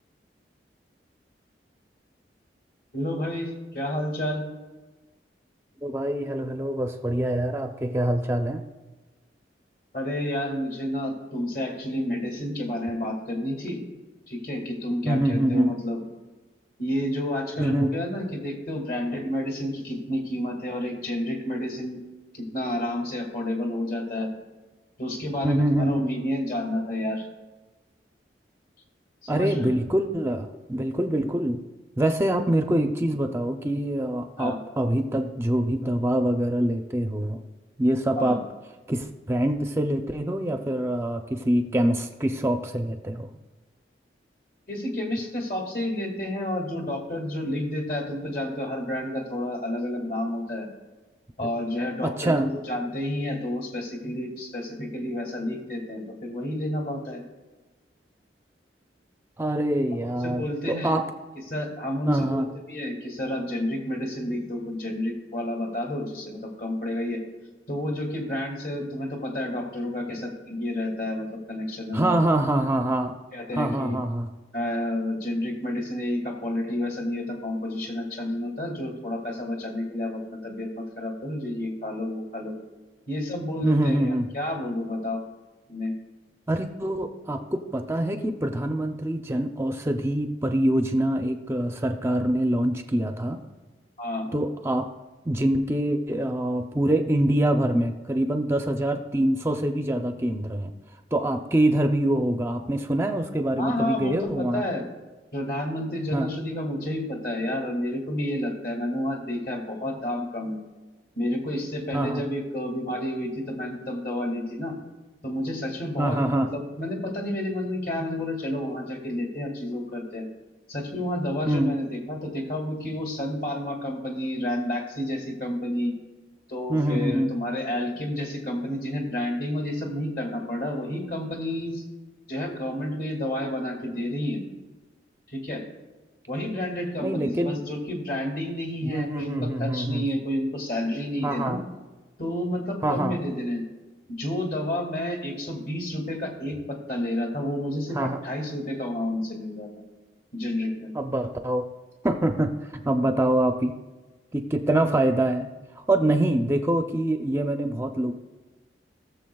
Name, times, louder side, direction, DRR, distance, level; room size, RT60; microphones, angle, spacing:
voice 1, 2.9-4.4 9.9-13.8 14.3-16.0 16.8-22.0 22.3-24.3 25.0-27.3 29.2-29.7 34.4-34.6 38.2-38.4 44.7-50.7 51.4-57.2 60.2-60.9 61.5-67.2 67.7-72.2 73.0-74.0 74.5-82.5 83.1-85.2 85.7-85.9 94.0-94.3 103.6-104.8 105.3-110.6 111.2-114.8 115.2-120.3 120.7-125.9 126.5-131.8 132.3-134.4 135.3-135.6 136.3-141.5 142.2-143.6 144.1-149.7 150.3-150.9, left 1 dB, 55° left, 0 dB, 2.1 m, -30 dB
voice 2, 5.8-8.6 15.0-15.8 17.6-17.9 25.4-26.1 29.3-31.6 32.0-37.4 37.8-38.4 38.9-43.3 51.4-51.5 52.0-52.5 59.4-61.1 62.1-62.5 71.9-73.1 73.6-74.3 83.6-84.3 86.5-93.4 94.3-94.9 95.3-100.7 101.1-104.6 106.1-106.3 111.9-112.2 116.0-116.5 121.5-121.8 126.7-127.3 137.0-137.6 138.8-140.1 141.2-141.6 142.8-143.2 147.9-148.2 150.9-151.7 152.0-153.7 154.3-155.5 155.9-158.1, right 1 dB, 15° right, 5 dB, 0.5 m, -25 dB
19.5 x 7.0 x 2.3 m, 1.2 s
head